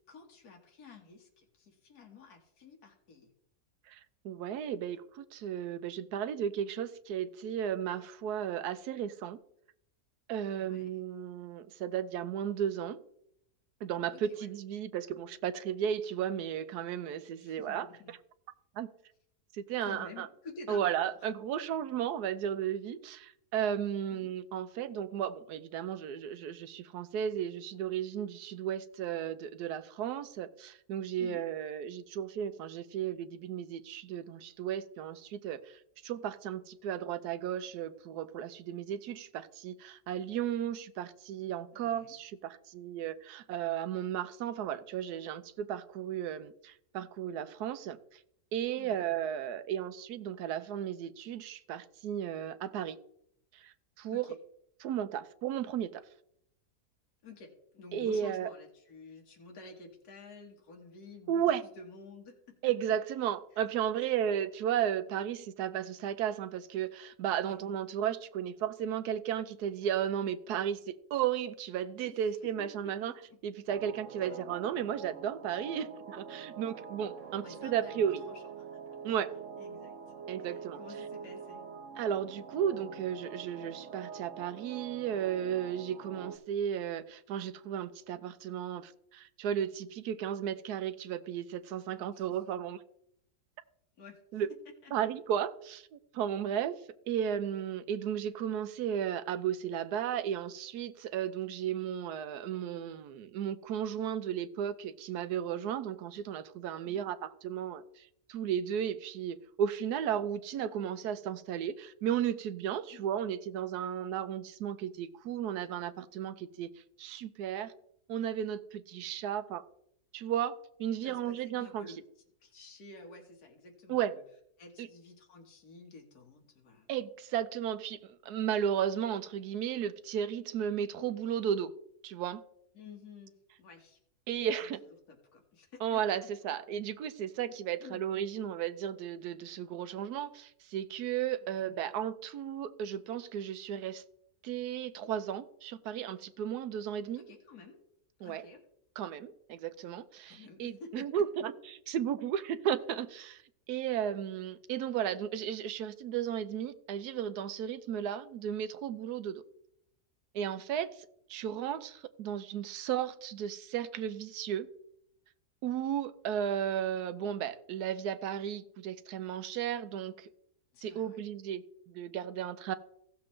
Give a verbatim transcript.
quand tu as pris un risque qui finalement a fini par payer? Ouais, bah, écoute, heu, bah, je vais te parler de quelque chose qui a été, heu, ma foi, heu, assez récent. Ouais. Hem, ça date d'il y a moins de deux ans, dans ma OK, ouais. petite vie, parce que bon, je suis pas très vieille, tu vois? Mais quand même, heu, c'est c'est voilà. C'était un Quand un même, tout est un voilà, un important. gros changement, on va dire, de vie. Mmh. Hem, en fait, donc moi, bon, évidemment, je je je je suis française et je suis d'origine du sud-ouest, heu, de de la France. Donc j'ai, Mmh. heu, j'ai toujours fait enfin, j'ai fait les débuts de mes études, dans le sud-ouest, puis ensuite, heu, je suis toujours partie un petit peu à droite à gauche, heu, pour, heu, pour la suite de mes études. Je suis partie à Lyon, je suis partie en Corse, Ouais. je suis partie, heu heu, à Mont-de-Marsan. Enfin voilà, tu vois? J'ai j'ai un petit peu parcouru, hem, parcouru la France. Et Mmh. heu et ensuite, donc à la fin de mes études, je suis partie, heu, à Paris pour OK. pour mon taf, pour mon premier taf. OK. Donc gros et heu changement là, tu tu montes à la capitale, grande ville, beaucoup ouais, plus de monde. exactement. Et puis en vrai, heu, tu vois, heu, Paris, c'est ça passe ou ça casse, hein, parce que, bah, dans ton Mmh. entourage, tu connais forcément quelqu'un qui t'a dit: «Oh non, mais Paris, c'est horrible, tu vas détester, machin, machin», et puis tu as quelqu'un qui va dire: «Oh non, mais moi j'adore Paris». Donc bon, un Ouais, petit c'est peu un peu d'a à double priori. tranchant. Ouais, Exact. exactement. Comment ça s'est passé? Alors du coup, donc heu, je je je suis partie à Paris, heu, j'ai commencé, heu, enfin j'ai trouvé un petit appartement, pff, tu vois, le typique quinze mètres carrés que tu vas payer sept cent cinquante euros. Enfin bon, Ouais. le Paris quoi. Enfin bon bref, et hem et donc j'ai commencé, heu, à bosser là-bas, et ensuite, heu, donc j'ai mon, heu, mon mon conjoint de l'époque qui m'avait rejoint, donc ensuite on a trouvé un Mmh. meilleur appartement, heu, tous les deux, et puis au final la routine a commencé à s'installer. Mais on était bien, tu vois? On était dans un arrondissement qui était cool, on avait un appartement qui était super, on avait notre petit chat, enfin, tu vois? Une vie Ça se rangée, passait bien bien quoi, le tranquille. petit cliché, heu, ouais, c'est ça, exactement, Ouais. le la petite vie tranquille, détente, voilà. Exactement, puis m malheureusement, entre guillemets, le petit rythme métro boulot dodo, tu vois? Mmh. Ouais, Et pas toujours top, quoi. voilà, c'est ça, et du coup, c'est ça qui va être à l'origine, on va dire, de de de ce gros changement. C'est que, heu, Ouais. bah, en tout, je pense que je suis restée trois ans sur Paris, un petit peu moins, deux ans et demi. OK, quand même. Ouais, OK, quand même, exactement, quand même. et c'est beaucoup. Et hem et donc voilà, donc j'ai j'ai je suis restée deux ans et demi à vivre dans ce rythme-là de métro boulot dodo. Et en fait, tu rentres dans une sorte de cercle vicieux où, heu, bon, ben, la vie à Paris coûte extrêmement cher, donc c'est Ouais, ouais. obligé de garder un travail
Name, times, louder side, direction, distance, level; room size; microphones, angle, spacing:
voice 1, 0.1-3.3 10.5-10.9 14.1-14.5 17.4-18.1 19.8-20.8 24.1-24.3 31.2-31.4 41.7-42.2 48.7-49.1 54.1-54.4 57.2-61.4 61.8-62.6 63.5-63.6 64.0-64.1 67.4-67.6 72.0-73.4 74.2-74.4 77.4-79.0 79.6-80.0 80.5-81.6 92.1-92.4 94.0-94.4 94.8-94.9 106.8-107.0 112.9-113.1 119.0-119.1 121.0-122.0 122.4-124.2 124.6-126.9 132.7-134.0 134.6-134.7 135.1-136.3 137.8-138.1 141.4-141.7 147.2-147.8 148.2-148.6 150.2-151.2 170.7-171.2, left 3 dB, 70° left, 2.0 m, -51 dB
voice 2, 3.9-9.4 10.3-13.0 13.8-17.9 18.8-18.9 19.5-20.3 20.7-48.2 48.5-53.0 53.5-54.3 54.8-56.0 57.9-58.5 61.3-61.6 62.6-73.1 73.4-78.2 79.0-79.3 80.3-80.8 82.0-92.8 94.3-94.5 94.9-96.8 97.1-116.7 117.0-117.7 118.1-119.6 120.1-121.9 123.9-124.1 124.8-124.9 126.9-131.7 132.0-132.4 134.3-134.8 135.8-144.0 144.4-147.2 148.2-148.4 149.0-153.4 153.7-159.4 160.3-164.7 165.6-170.3 170.8-172.7, right 9 dB, 80° right, 1.2 m, -34 dB
sound 1, 73.7-86.4, right 6 dB, 60° right, 1.0 m, -46 dB
15.5 x 6.9 x 3.2 m
omnidirectional pair, 1.7 m